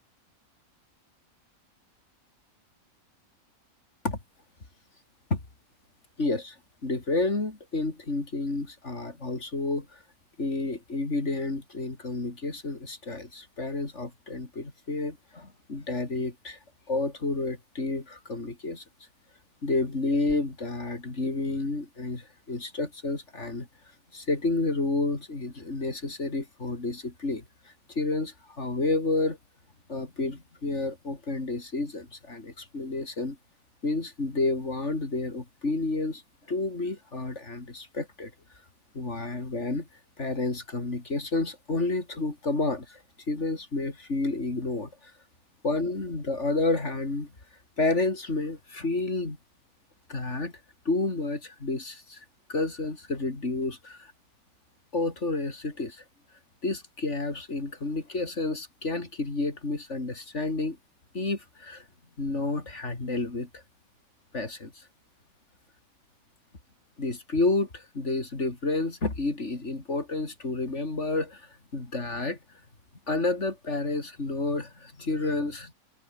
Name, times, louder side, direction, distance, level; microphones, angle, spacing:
voice 1, 6.2-6.6 6.8-10.0 10.4-16.6 16.9-18.8 19.6-23.7 24.1-29.4 29.9-33.4 33.8-36.2 36.5-38.3 38.9-39.9 40.2-43.0 43.3-45.1 45.6-47.3 47.8-49.4 50.1-50.5 50.9-52.2 52.5-54.1 54.9-56.0 56.6-60.8 61.1-61.9 62.2-63.5 64.3-64.9 67.0-72.4 73.1-75.7, left 2 dB, 50° left, 4.0 m, -30 dB
omnidirectional pair, 1.5 m